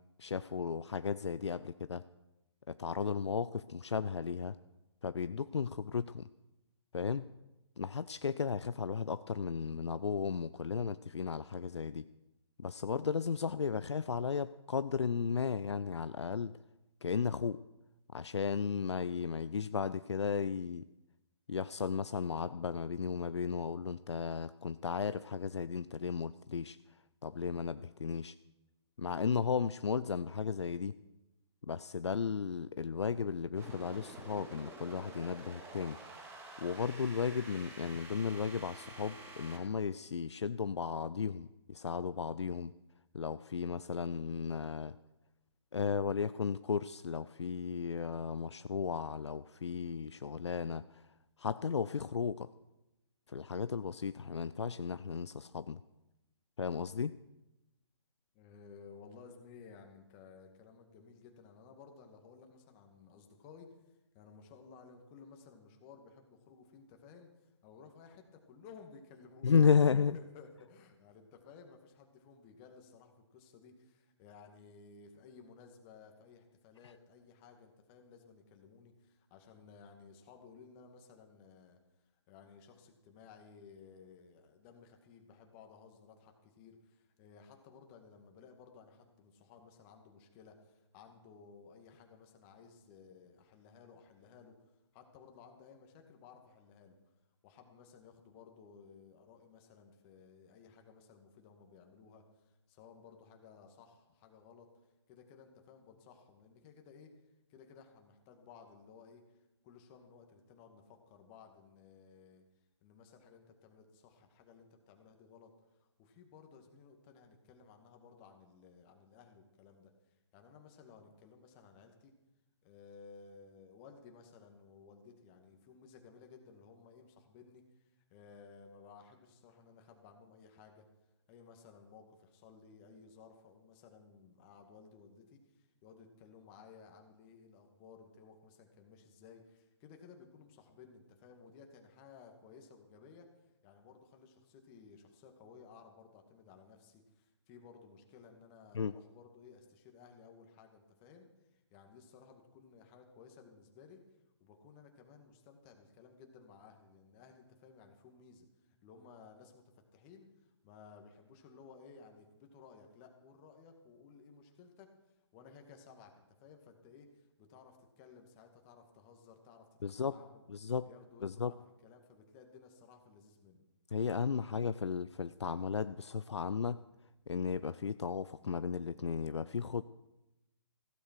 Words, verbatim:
شافوا حاجات زي دي قبل كده، اتعرضوا لمواقف مشابهة ليها، فبيدوك من خبرتهم. فاهم؟ محدش كده كده هيخاف على الواحد اكتر من من ابوه وامه، كلنا متفقين على حاجة زي دي. بس برضه لازم صاحبي يبقى خايف عليا بقدر ما، يعني على الاقل كأن اخوه، عشان ما ي... ما يجيش بعد كده ي... يحصل مثلا معاتبة ما بيني وما بينه، واقول له انت كنت عارف حاجة زي دي، انت ليه ما قلتليش؟ طب ليه ما نبهتنيش؟ مع ان هو مش ملزم بحاجة زي دي، بس ده ال... الواجب اللي بيفرض عليه الصحاب، ان كل واحد ينبه التاني. وبرضه الواجب من يعني من ضمن الواجب على الصحاب ان هما يس- يشدوا بعضيهم، يساعدوا بعضيهم. لو في مثلا آه، آه، وليكن كورس، لو في آه، مشروع، لو في شغلانة، حتى لو في خروجة، في الحاجات البسيطة ما ينفعش ان احنا ننسى اصحابنا. فاهم قصدي؟ أه والله يا زميلي، يعني انت كلامك جميل جدا. يعني انا برضه لو هقول لك مثلا عن اصدقائي، يعني ما شاء الله عليهم، كل مثلا مشوار بيحبوا يخرجوا فيه، انت فاهم، او يروحوا في اي حته كلهم بيكلموني. يعني انت فاهم، ما فيش حد فيهم بيجلي الصراحه في القصه دي. يعني في اي مناسبه، في اي احتفالات، اي حاجه، انت فاهم، لازم يكلموني. عشان يعني اصحابي يقولوا لي ان انا مثلا آه، يعني شخص اجتماعي، آه، دم خفيف، بحب اقعد اهزر اضحك كتير. إيه، حتى برضه يعني لما بلاقي برضه يعني حد من صحابي مثلا عنده مشكلة، عنده أي حاجة مثلا عايز آه، أحلها له أحلها له. حتى برضه لو عنده أي مشاكل بعرف أحلها له. وحب مثلا ياخدوا برضه آه، آرائي مثلا في أي حاجة مثلا مفيدة هما بيعملوها، سواء برضه حاجة صح حاجة غلط. كده كده أنت فاهم، بنصحهم، لأن كده كده إيه، كده كده إحنا بنحتاج بعض، اللي هو إيه، كل شوية من وقت للتاني نقعد نفكر بعض إن إن مثلا الحاجة اللي أنت بتعملها دي صح، الحاجة اللي أنت بتعملها دي غلط. وفي برضه يا زميلي نقطة تانية هنتكلم عنها برضه، عن ال- عن الأهل والكلام ده. يعني أنا مثلا لو هنتكلم مثلا عن عيلتي، آه والدي مثلا ووالدتي، يعني فيهم ميزة جميلة جدا، اللي هم إيه، مصاحبيني. آه ما بحبش الصراحة إن أنا أخبي عنهم أي حاجة. أي مثلا موقف يحصل لي، أي ظرف، أقوم مثلا قاعد والدي ووالدتي يقعدوا يتكلموا معايا، عامل إيه، إيه الأخبار، أنت يومك مثلا كان ماشي إزاي. كده كده بيكونوا مصاحبيني، أنت فاهم، وديت يعني حاجة كويسة وإيجابية. يعني برضو خلي شخصيتي شخصية قوية، اعرف برضو اعتمد على نفسي. في برضو مشكلة ان انا مم. بروح برضو ايه، استشير اهلي اول حاجة، انت فاهم. يعني دي الصراحة بتكون حاجة كويسة بالنسبة لي. وبكون انا كمان مستمتع بالكلام جدا مع اهلي، لان اهلي انت فاهم يعني فيهم ميزة، اللي هم ناس متفتحين. ما بيحبوش اللي هو ايه، يعني يكبتوا رأيك، لا قول رأيك وقول ايه مشكلتك، وانا كده كده سامعك، انت فاهم. فانت ايه، بتعرف تتكلم ساعتها، تعرف تهزر، تعرف تضحك معاهم، بالظبط بالظبط ياخدوا ودوا معاك في بالظبط. الكلام، فبتلاقي الدنيا الصراحة في اللذيذ منه. هي أهم حاجة في ال- في التعاملات بصفة عامة، إن يبقى فيه توافق ما بين الاتنين، يبقى فيه خد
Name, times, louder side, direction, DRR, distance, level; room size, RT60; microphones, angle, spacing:
voice 1, 0.2-2.0 2.7-4.6 5.0-6.3 6.9-7.2 7.8-12.0 12.6-16.5 17.0-17.6 18.1-20.8 21.5-26.8 27.2-28.3 29.0-31.0 31.7-36.0 36.6-42.7 43.1-45.0 45.7-51.1 51.4-52.5 53.3-55.8 56.6-57.1 69.4-70.2 148.7-148.9 169.8-170.2 170.5-170.9 171.2-171.5 173.9-176.8 177.3-179.8, left 6 dB, 75° left, 14 dB, 0.5 m, -34 dB
sound 1, 33.6-39.6, right 2 dB, 15° right, 2.1 m, -50 dB
voice 2, 58.3-69.5 69.8-81.8 82.3-94.6 94.9-97.0 97.4-104.7 105.1-107.1 107.5-109.4 109.6-112.4 112.8-115.5 115.8-122.1 122.6-130.8 131.3-143.3 143.6-154.0 154.4-159.6 159.9-164.9 165.3-170.4 170.9-171.5 171.8-173.6 179.8-179.9, left 5 dB, 25° left, 4 dB, 2.1 m, -57 dB
15.5 x 14.5 x 4.6 m, 0.96 s
figure-of-eight pair, 135°, 15 cm